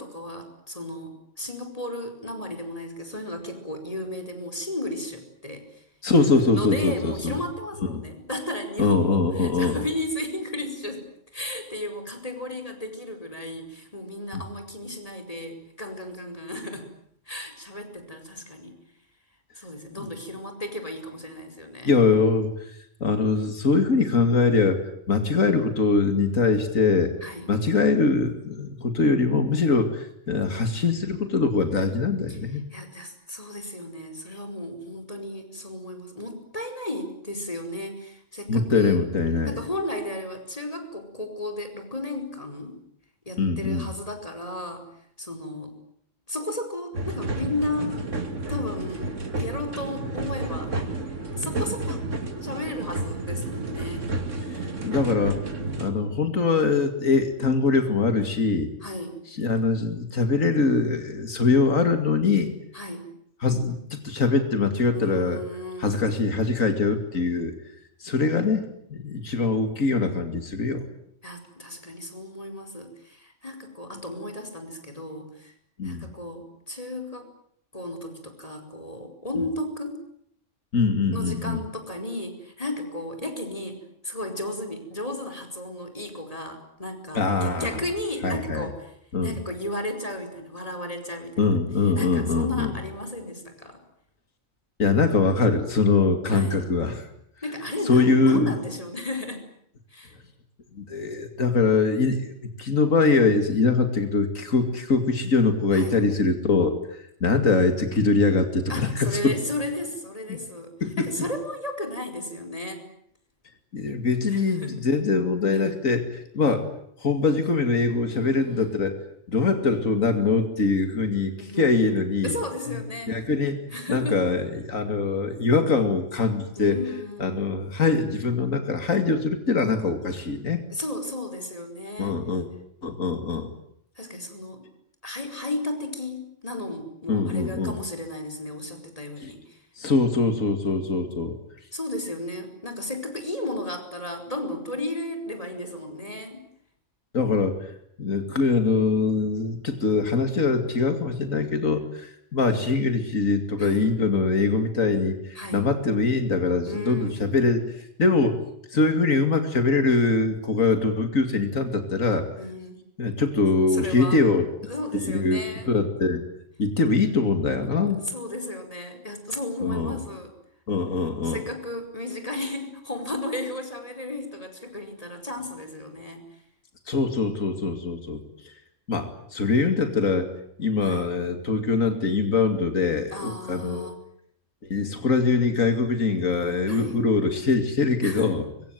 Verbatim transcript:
とかはそのシンガポールなまりでもないですけど、そういうのが結構有名で、もうシングリッシュってそうそういうそうそうそうのでそうそう。もう広まってますもんうん。ね。だったら日うんう本もんうんうん。ジャパニーズ・イングリッシュっていうもうカテゴリーができるぐらい、もうみんなあんま気にしないでガンガンガンガン喋ってったら、確かにそうですね、どんどん広まっていけばいいかもしれないですよいや、ね。あの、そういうふうに考えりゃ、間違えることに対して、はい。間違えることよりも、むしろえー発信することの方が大事なんだよね。いや、じゃ、そうですよね。それはもう本当にそう思います。もったいないですよね。せっかもったいない、もったく、いない。なんか本来であれば中学校、高校でろくねんかんやうんうってるはずん。だから、その、そこそこ、なんかみんな多分やろうと思えば、そこそこ喋れるはずですもんね。だから、あの、本当は、え、単語力もあるし、はい。しあの、喋れる素養あるのに、はい。はず、ちょっと喋って間違っうたら恥ずかしい、ーん。恥かいちゃうっていう、それがね、一番大きいような感じするよ。いや、確かにそう思います。なんかこう、あと思い出したんですけど、なんかうん。こう、中学校の時とか、こう、うん。音読うんうんの時間とかに、なんかこう、やけに、すごい上手に、上手な発音のいい子が、なんうん。か、ぎ逆ああ、にはいはい。なんかこう、なんかこううん。言われちゃうみたいな、笑われちゃうみたいな。うんうんうんなんかそんうんうん。なありませんでしたか？いや、なんかわかる、そのはい。感覚は。なんかあれ、そういなん、なんなんでう、しょうね。でだから、い気の場合はいなかったけど、帰国、帰国子女の子がはい。いたりすると、なんだあいつ気取りやがってとか、なんあ、かそう、それ、それです、それです。なんかそれも良くないですよね。別に全然問題なくて、まあ、本場仕込みの英語を喋るんだったら、どうやったらそうなるのっていうふうに聞きゃいいのに、そうですよね。逆になんか、あの、違和感を感じうて、あん。の、はい、自分の中から排除するっていうのはなんかおかしいね。そう、そうですよね。うんうんうんうん確かにその、はい、排他的なのうんうもあれがかもんうん。しれないですね。おっしゃってたように。そうそうそうそうそうそう。そうですよね。なんかせっかくいいものがあったら、どんどん取り入れればいいんですもんね。だから、ねくあの、ちょっと話は違うかもしれないけど、まあ、シングリッシュとかインドの英語みたいにはい。なまってもいいんだから、どんどんうん。喋れ。でも、そういうふうにうまく喋れる子が同級生にいたんだったら、うん。ちょっと教えてそれは、よってそうですよいうことね。だって言ってもいいと思うんだよな。そうですよね。いや、そう思います。うん。うんうんうん。せっかく身近に本場の英語を喋れる人が近くにいたらチャンスですよね。そうそうそうそうそうそう。まあ、それ言うんだったら、今、はい。東京なんてインバウンドで、あの、あそこら中に外国人がう、あ、はうろい。うろして、してるけど、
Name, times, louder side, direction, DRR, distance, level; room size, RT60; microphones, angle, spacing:
voice 1, 0.0-11.1 11.3-16.9 17.3-18.8 19.6-21.9 27.2-27.5 30.4-30.7 32.3-32.4 32.7-39.0 39.5-42.8 43.3-44.9 45.2-45.7 46.3-48.0 48.5-50.8 51.4-52.0 52.4-54.1 58.8-59.1 62.7-63.1 64.9-66.0 71.2-75.5 75.8-77.3 77.7-80.0 81.1-88.9 89.2-91.5 91.8-93.8 96.3-96.7 97.4-99.4 99.9-100.2 105.7-106.0 108.7-112.9 114.3-114.8 118.1-118.9 121.4-121.9 122.2-123.2 123.7-124.2 126.6-127.6 130.7-132.2 134.0-134.7 135.0-139.6 141.7-146.5 153.6-153.9 155.4-155.7 156.7-157.1 162.4-162.8 163.7-164.2 164.7-165.7 168.0-170.3 171.2-176.2 180.8-181.1 183.1-184.0 186.7-187.0 188.0-188.3, left 1 dB, 25° left, 6 dB, 5.1 m, -34 dB
voice 2, 6.0-7.3 7.8-8.0 8.8-9.7 14.3-14.4 21.8-22.7 23.0-27.1 27.5-32.6 38.5-39.6 43.4-43.9 54.6-55.4 55.8-58.7 59.4-62.5 63.4-65.4 65.8-67.5 68.0-68.6 68.9-70.9 75.8-76.1 79.4-79.5 80.7-81.6 87.1-87.7 88.2-88.7 89.1-89.3 91.4-92.7 94.8-97.1 97.8-98.6 100.8-109.4 110.3-110.4 110.8-111.1 113.7-116.7 117.0-119.0 119.3-122.4 122.7-122.8 123.1-123.6 123.9-126.8 127.2-130.6 132.0-132.5 132.8-133.5 137.1-137.8 139.2-139.3 139.8-141.4 147.1-147.7 148.0-158.4 158.7-162.3 163.0-164.5 164.9-166.2 166.6-168.0 169.6-170.0 170.7-171.4 176.9-178.5 178.9-180.3 180.6-183.9 184.7-188.4, left 4 dB, 85° left, 7 dB, 2.8 m, -23 dB
sound 1, 46.9-55.9, right 2 dB, 65° right, 3.1 m, -31 dB
24.5 x 24.0 x 9.3 m, 0.71 s
omnidirectional pair, 1.4 m